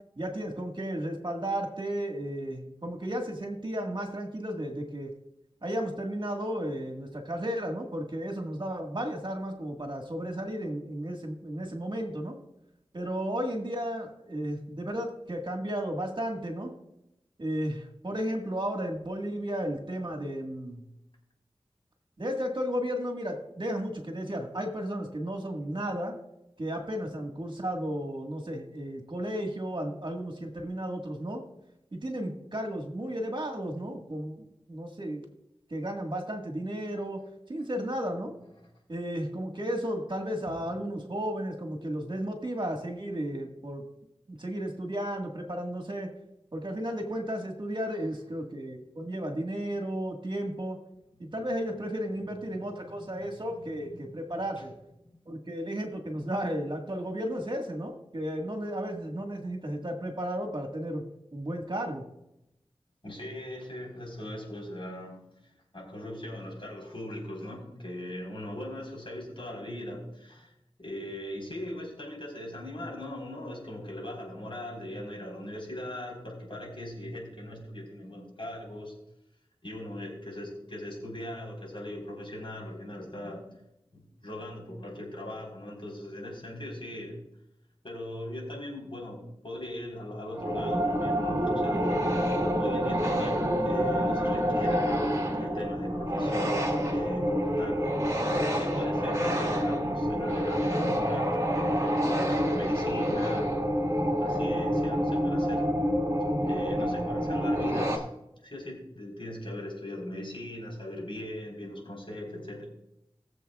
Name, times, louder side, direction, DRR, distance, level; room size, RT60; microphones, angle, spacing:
voice 1, 0.2-5.1 5.6-12.4 12.9-16.8 17.4-20.9 22.2-26.2 26.6-31.4 32.0-35.2 35.7-38.3 38.9-43.8 44.3-46.1 46.5-50.8 51.2-54.7 55.3-61.0 61.3-62.1, equal, 50° right, 2 dB, 1.7 m, -34 dB
voice 2, 53.9-54.4 63.0-70.5 70.8-78.9 79.6-83.6 83.9-87.2 87.8-92.1 92.6-97.9 98.5-103.5 104.2-105.7 106.4-108.0 108.4-112.7, left 1 dB, 60° left, -1 dB, 4.2 m, -40 dB
sound 1, 90.3-108.0, equal, 35° right, 1.7 m, -27 dB
20.0 x 7.4 x 2.4 m, 0.84 s
wide cardioid pair, 60°, 10 cm